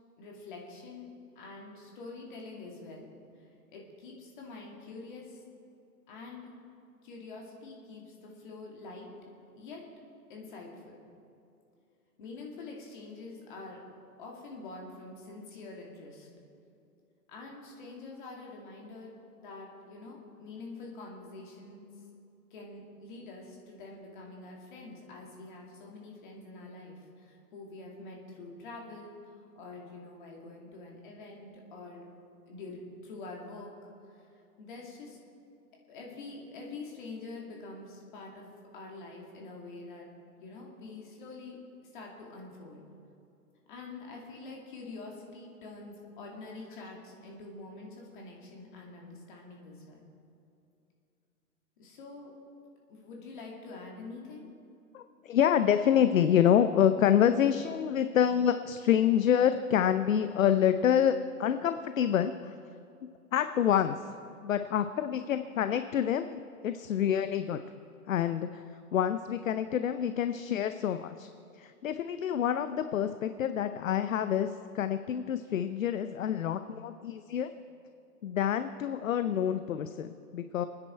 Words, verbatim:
reflection, and storytelling as well. It keeps the mind curious, and curiosity keeps the flow light yet insightful. Meaningful exchanges are often born from sincere interest, and strangers are a reminder that, you know, meaningful conversations can lead us to them becoming our friends, as we have so many friends in our life who we have met through travel, or you know while going to an event, or during, through our work. There's just every every stranger becomes part of our life in a way that, you know we slowly start to unfold. And I feel like curiosity turns ordinary chats into moments of connection and understanding as well. So, would you like to add anything? Yeah, definitely. You know, a conversation with a stranger can be a little uncomfortable at once, but after we can connect to them, it's really good. And once we connect to them, we can share so much. Definitely, one of the perspective that I have is connecting to stranger is a lot more easier than to a known person, because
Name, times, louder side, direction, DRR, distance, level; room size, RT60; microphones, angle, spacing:
voice 1, 0.2-3.1 3.7-5.4 6.1-6.5 7.0-9.1 9.6-9.8 10.3-11.0 12.2-13.8 14.2-16.3 17.3-21.8 22.5-32.1 32.5-33.7 34.1-34.3 34.6-35.2 35.9-38.4 38.7-40.1 40.4-42.9 43.7-50.1 51.8-52.3 52.9-54.5, left 3 dB, 30° left, -1 dB, 2.5 m, -46 dB
voice 2, 54.9-62.5 63.3-64.0 64.4-67.6 68.1-68.6 68.9-71.3 71.5-77.5 78.2-80.6, left 9 dB, 55° left, 10 dB, 0.6 m, -27 dB
27.5 x 9.8 x 4.5 m, 2.6 s
hypercardioid pair, 175°, 48 cm